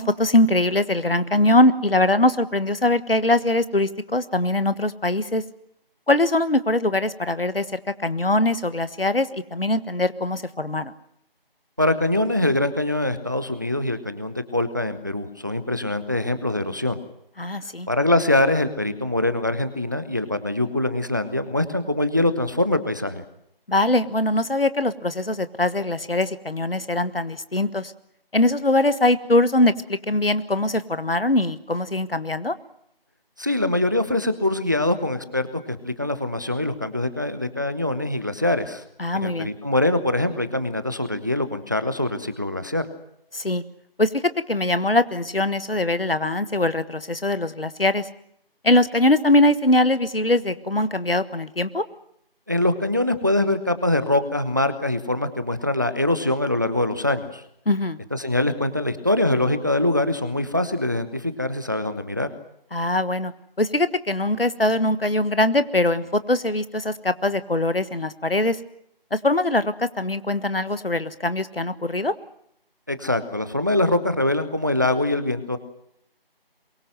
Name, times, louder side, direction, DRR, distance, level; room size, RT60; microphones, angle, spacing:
voice 1, 0.0-5.4 6.1-10.9 17.4-17.9 23.7-27.9 28.3-32.5 39.0-39.5 43.3-43.6 44.0-48.1 48.6-51.8 57.6-58.0 62.7-63.3 63.6-68.6 69.1-72.1, left 1 dB, 70° left, 13 dB, 1.6 m, -22 dB
voice 2, 11.8-17.0 17.9-23.2 33.4-38.8 39.1-42.8 52.5-57.4 58.1-62.3 72.9-75.6, left 1 dB, 20° right, 12 dB, 0.9 m, -23 dB
23.0 x 23.0 x 7.8 m, 0.74 s
figure-of-eight pair, 165°, 30 cm